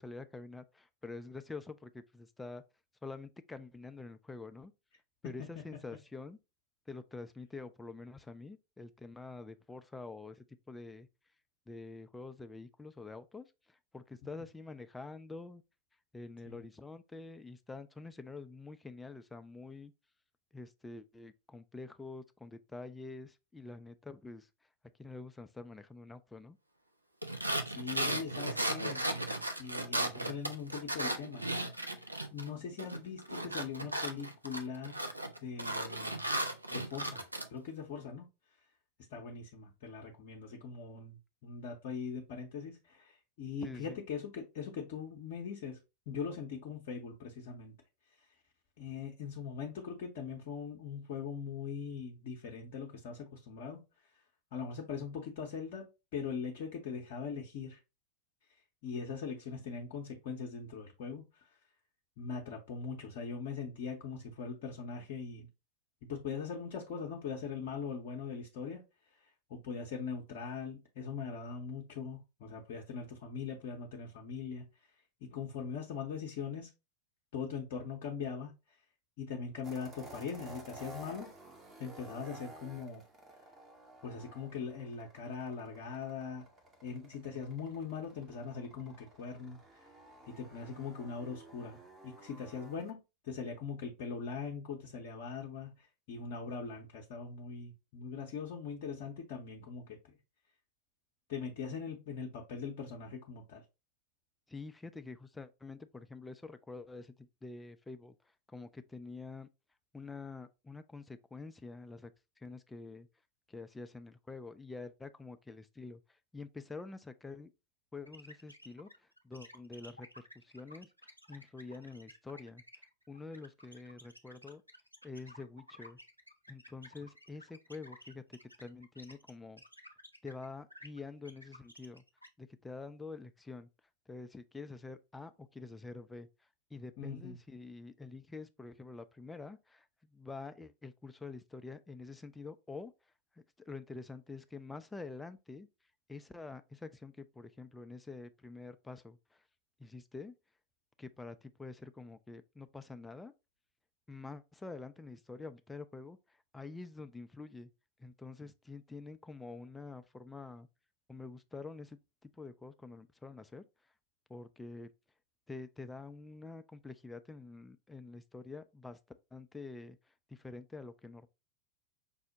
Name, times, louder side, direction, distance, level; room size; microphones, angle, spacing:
voice 1, 0.0-2.6 3.0-4.7 5.2-6.4 6.9-11.1 11.7-15.6 16.1-19.9 20.5-24.5 25.0-26.6 43.6-44.0 104.5-109.5 109.9-112.1 112.4-113.1 113.5-117.5 117.9-122.6 123.1-124.6 125.0-126.0 126.5-129.6 130.2-132.0 132.4-133.7 134.1-136.3 136.7-142.9 143.4-145.7 146.1-149.4 149.8-150.3 151.0-153.3 154.1-157.7 158.0-160.7 161.1-163.7 164.3-164.9 165.5-169.0 169.3-171.3, left 3 dB, 10° left, 0.3 m, -47 dB
sound 1, 27.2-32.5 32.8-37.5, right 1 dB, 85° right, 0.4 m, -36 dB
voice 2, 27.7-29.0 29.6-31.5 32.3-35.0 35.4-36.3 36.7-38.3 39.1-45.8 46.1-47.7 48.8-53.8 54.5-57.8 58.8-61.4 62.2-65.5 66.0-68.8 69.2-74.6 75.2-76.7 77.3-78.5 79.2-81.3 81.8-83.0 84.0-86.4 86.8-89.8 90.3-91.8 92.0-93.0 93.2-100.2 101.3-103.6 137.0-137.4, left 6 dB, 50° left, 0.6 m, -41 dB
sound 2, 79.6-92.9, right 1 dB, 20° right, 0.7 m, -54 dB
sound 3, 118.1-130.5 130.7-132.3, left 1 dB, 90° left, 0.4 m, -54 dB
5.2 x 2.1 x 2.7 m
figure-of-eight pair, 90°, 0 cm